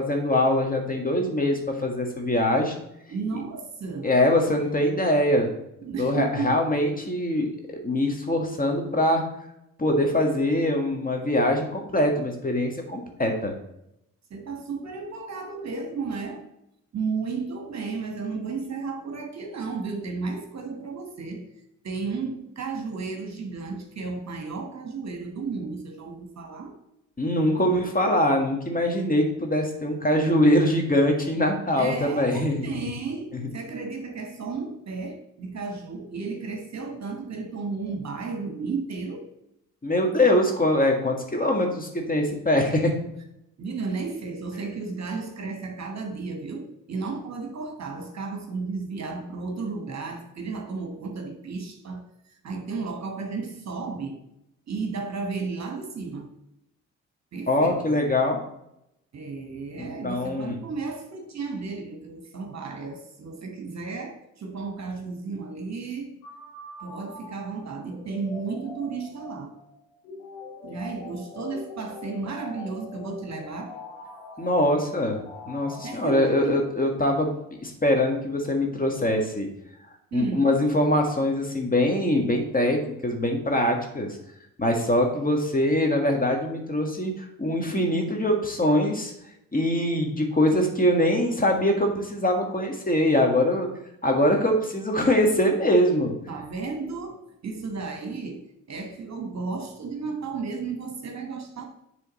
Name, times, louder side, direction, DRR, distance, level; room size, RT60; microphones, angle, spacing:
voice 1, 0.0-2.8 4.0-5.5 6.0-9.2 9.8-13.5 27.2-32.7 39.8-42.9 57.5-58.4 59.8-60.6 74.4-75.2 75.5-77.3 77.6-79.5 80.1-84.2 84.6-89.1 89.5-93.7 94.0-96.2, left 1 dB, 20° left, 2 dB, 1.7 m, -23 dB
voice 2, 3.1-4.1 5.8-6.9 14.3-16.5 16.9-21.5 21.8-26.7 27.5-27.8 31.8-39.3 43.6-54.2 54.7-56.4 57.3-58.0 59.1-66.2 66.8-69.6 70.6-73.7 75.8-76.7 80.1-80.5 96.3-101.7, right 4 dB, 40° right, 4 dB, 1.4 m, -33 dB
sound 1, 66.2-77.0, left 3 dB, 80° left, 2.0 m, -42 dB
9.8 x 3.6 x 4.1 m, 0.81 s
figure-of-eight pair, 40°, 40 cm